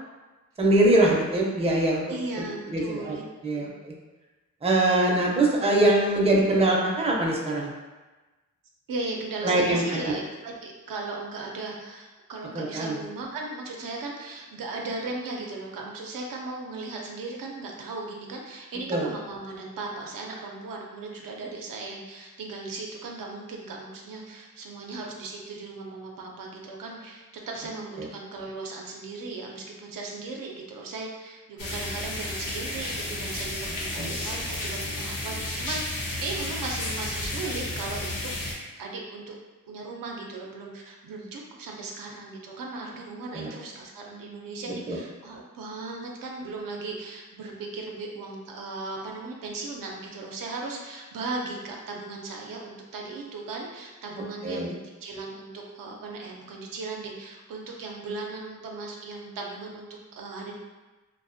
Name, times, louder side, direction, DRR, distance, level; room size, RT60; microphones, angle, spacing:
voice 1, 0.6-2.1 2.7-3.2 3.4-3.9 4.6-7.7 9.4-10.0 12.5-12.9 18.9-19.1 34.0-34.2 43.3-43.5 44.9-45.0 54.4-54.7, right 1 dB, 20° right, -2 dB, 0.4 m, -23 dB
voice 2, 2.1-3.2 3.5-3.7 8.9-38.3 38.8-39.4 39.7-60.6, right 3 dB, 90° right, -1 dB, 0.5 m, -37 dB
sound 1, 31.6-38.5, left 1 dB, 90° left, 0.6 m, -32 dB
2.4 x 2.1 x 2.5 m, 1.2 s
wide cardioid pair, 85°, 33 cm